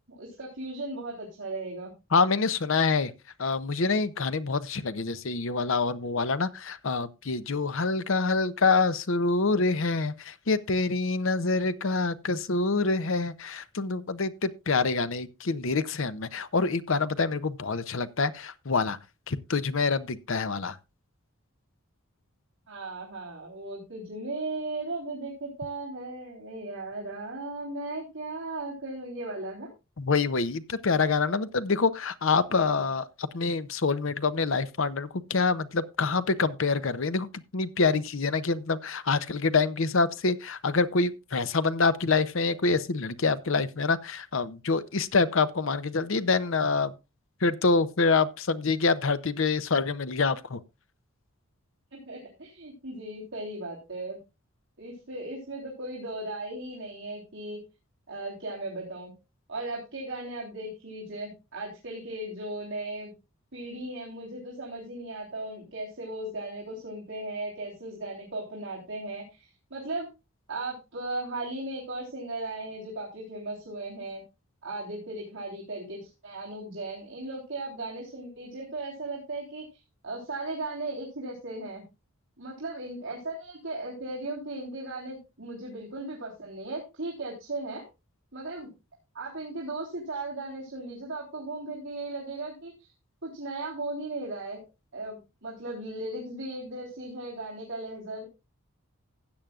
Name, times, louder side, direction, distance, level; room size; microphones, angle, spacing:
voice 1, 0.1-1.9 22.7-29.7 32.6-32.9 51.9-54.2 54.8-57.6 58.1-59.1 59.5-63.1 63.5-70.1 70.5-74.2 74.6-79.7 80.0-81.8 82.4-87.8 88.3-88.7 89.1-92.7 93.2-94.6 94.9-98.3, right 2 dB, 55° right, 3.6 m, -37 dB
voice 2, 2.1-3.1 3.4-19.0 19.3-20.8 30.0-46.9 47.4-50.6, left 4 dB, 60° left, 0.7 m, -26 dB
15.5 x 9.1 x 2.4 m
head